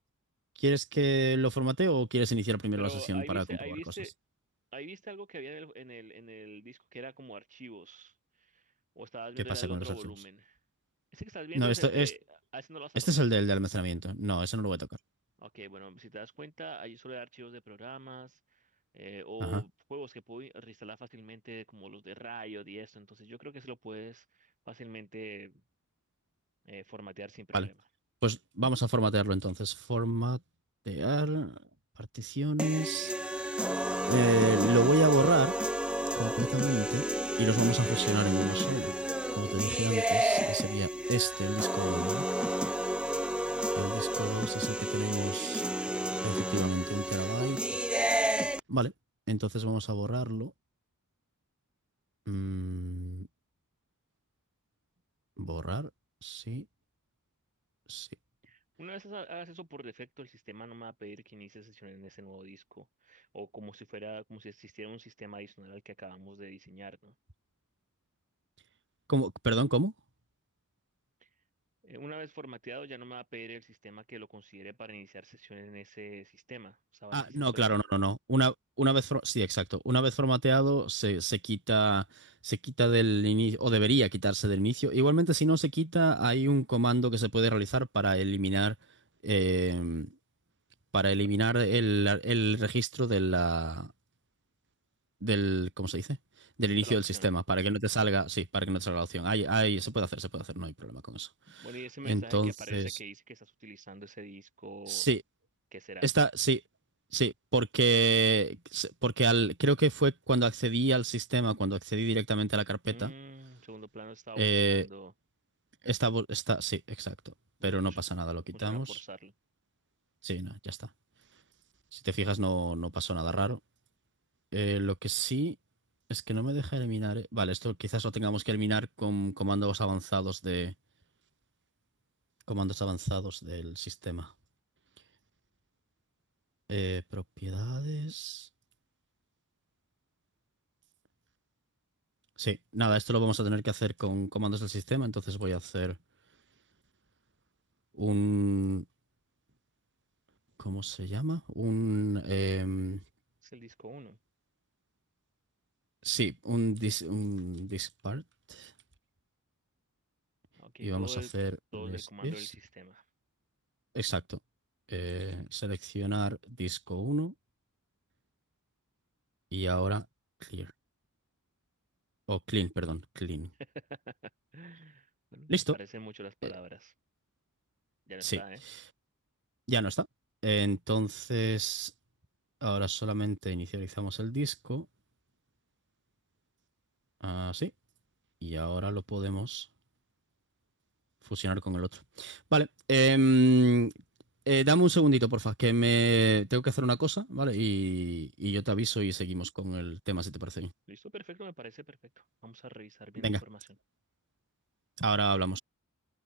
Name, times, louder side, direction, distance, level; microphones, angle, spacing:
voice 1, 0.6-3.8 9.5-9.9 11.5-12.1 13.0-14.9 19.4-19.6 27.5-27.7 28.2-30.4 30.9-31.6 32.0-33.7 34.1-35.5 36.2-37.0 37.4-39.0 39.3-42.3 43.8-45.6 46.2-47.8 48.7-48.9 49.3-50.5 52.3-53.3 55.4-55.9 56.2-56.6 57.9-58.1 69.1-69.9 77.1-88.7 89.2-90.1 90.9-93.9 95.2-96.2 96.6-101.7 102.1-103.0 104.9-105.2 106.0-106.6 107.1-113.1 114.4-114.9 115.8-117.3 117.6-119.0 120.2-120.9 121.9-123.6 124.5-125.6 126.1-130.7 132.5-134.3 136.7-138.5 142.4-145.9 148.0-148.8 150.6-153.0 156.0-158.2 158.5-158.7 160.8-161.5 161.9-162.5 163.9-164.4 164.9-167.3 169.5-170.1 170.5-170.7 172.3-173.5 175.5-175.7 176.4-176.5 178.2-178.4 178.7-178.8 179.7-180.1 180.4-181.9 182.6-184.9 187.2-187.7 188.4-189.7 191.3-193.9 194.5-200.7 203.2-203.4 205.0-205.6, right 2 dB, 55° right, 3.8 m, -29 dB
voice 2, 2.8-4.1 4.7-8.1 8.4-8.6 9.0-10.6 11.1-13.2 15.4-18.6 18.9-25.5 26.6-27.7 58.5-67.1 71.2-71.3 71.8-77.8 96.8-97.3 101.6-105.1 105.7-106.1 112.9-115.1 117.6-118.0 118.5-119.3 153.4-154.2 160.6-161.3 161.7-163.0 173.6-174.0 174.5-175.1 175.3-176.9 178.1-178.6 200.9-203.7, right 3 dB, 35° right, 7.4 m, -45 dB
sound 1, 32.6-48.6, right 1 dB, 5° right, 5.5 m, -31 dB
head